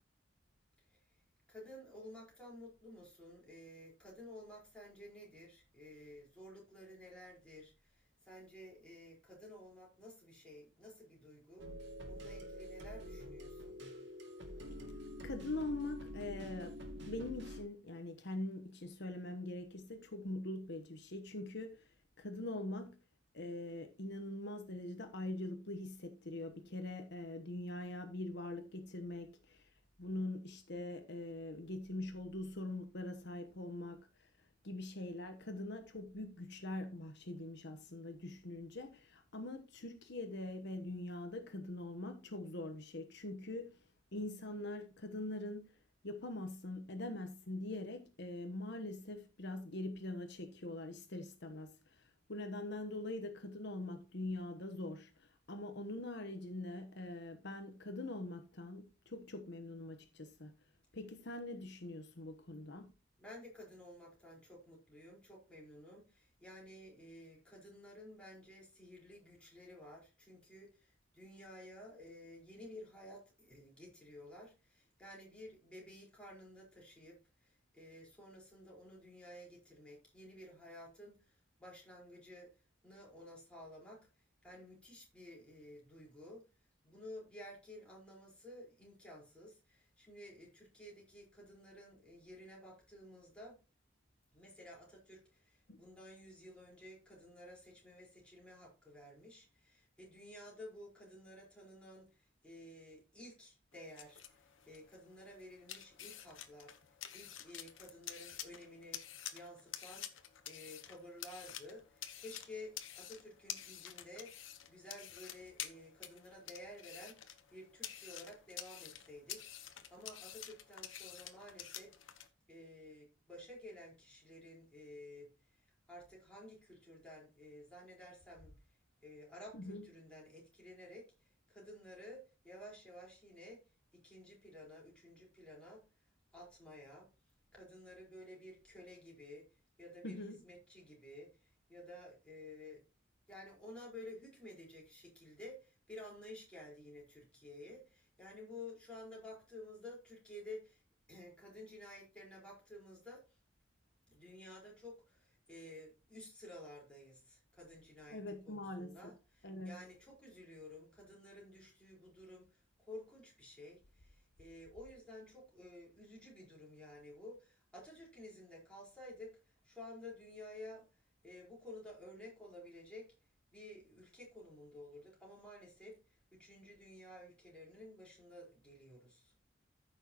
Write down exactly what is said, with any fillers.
Kadın olmaktan mutlu musun? Ee, kadın olmak sence nedir? Ee, zorlukları nelerdir? Sence e, kadın olmak nasıl bir şey, nasıl bir duygu? Bununla ilgili neler düşünüyorsun? Kadın olmak eee, benim için yani kendim için söylemem gerekirse çok mutluluk verici bir şey. Çünkü kadın olmak eee, inanılmaz derecede ayrıcalıklı hissettiriyor. Bir kere eee, dünyaya bir varlık getirmek, bunun işte eee, getirmiş olduğu sorumluluklara sahip olmak gibi şeyler kadına çok büyük güçler bahşedilmiş aslında düşününce. Ama Türkiye'de ve dünyada kadın olmak çok zor bir şey. Çünkü insanlar kadınların yapamazsın, edemezsin diyerek e, maalesef biraz geri plana çekiyorlar ister istemez. Bu nedenden dolayı da kadın olmak dünyada zor. Ama onun haricinde e, ben kadın olmaktan çok çok memnunum açıkçası. Peki sen ne düşünüyorsun bu konuda? Ben de kadın olmaktan çok mutluyum, çok memnunum. Yani e, kadınların bence sihirli güçleri var. Çünkü dünyaya e, yeni bir hayat e, getiriyorlar. Yani bir bebeği karnında taşıyıp e, sonrasında onu dünyaya getirmek, yeni bir hayatın başlangıcını ona sağlamak, yani müthiş bir e, duygu. Bunu bir erkeğin anlaması imkansız. Şimdi e, Türkiye'deki kadınların e, yerine baktığımızda, mesela Atatürk bundan yüz yıl önce kadınlara seçme ve seçilme hakkı vermiş. Ve dünyada bu kadınlara tanınan e, ilk değer, e, kadınlara verilmiş ilk haklar, ilk e, kadınların önemini yansıtan e, tavırlardı. Keşke Atatürk'ün izinde güzel böyle e, kadınlara değer veren bir Türkiye olarak devam etseydik. Ama Atatürk'ten sonra maalesef e, başa gelen kişilerin e, artık hangi kültürden e, zannedersem e, Arap Hı hı. kültüründen etkilenerek kadınları yavaş yavaş yine ikinci plana, üçüncü plana atmaya, kadınları böyle bir köle gibi ya da Hı bir hı. hizmetçi gibi ya da e, yani ona böyle hükmedecek şekilde bir anlayış geldi yine Türkiye'ye. Yani bu şu anda baktığımızda Türkiye'de kadın cinayetlerine baktığımızda dünyada çok e, üst sıralardayız kadın cinayeti Evet maalesef. konusunda. Evet. Yani çok üzülüyorum. Kadınların düştüğü bu durum korkunç bir şey. E, o yüzden çok e, üzücü bir durum yani bu. Atatürk'ün izinde kalsaydık şu anda dünyaya e, bu konuda örnek olabilecek bir ülke konumunda olurduk. Ama maalesef üçüncü dünya ülkelerinin başında geliyoruz.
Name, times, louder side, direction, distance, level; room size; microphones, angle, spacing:
voice 1, 1.5-11.7 12.1-13.8 63.2-82.5 82.8-86.4 86.8-93.6 94.3-110.1 110.4-114.3 114.7-128.6 129.0-133.6 133.9-135.8 136.3-137.1 137.5-139.5 139.8-142.8 143.3-150.8 151.1-153.4 154.1-169.4 169.6-170.9 171.2-173.1 173.5-176.0 176.3-179.3, left 1 dB, 5° left, 4.6 m, -53 dB
sound 1, 11.6-17.6, equal, 65° right, 2.5 m, -47 dB
voice 2, 15.2-16.7 17.1-21.9 22.2-23.0 23.3-29.7 30.0-34.3 34.6-43.8 44.1-45.7 46.0-60.5 60.9-62.9 95.7-95.8 129.5-129.9 140.0-140.4 158.1-159.1 159.4-159.8, left 2 dB, 65° left, 1.1 m, -43 dB
sound 2, 103.7-122.3, left 10 dB, 85° left, 1.1 m, -50 dB
14.0 x 6.3 x 3.0 m
head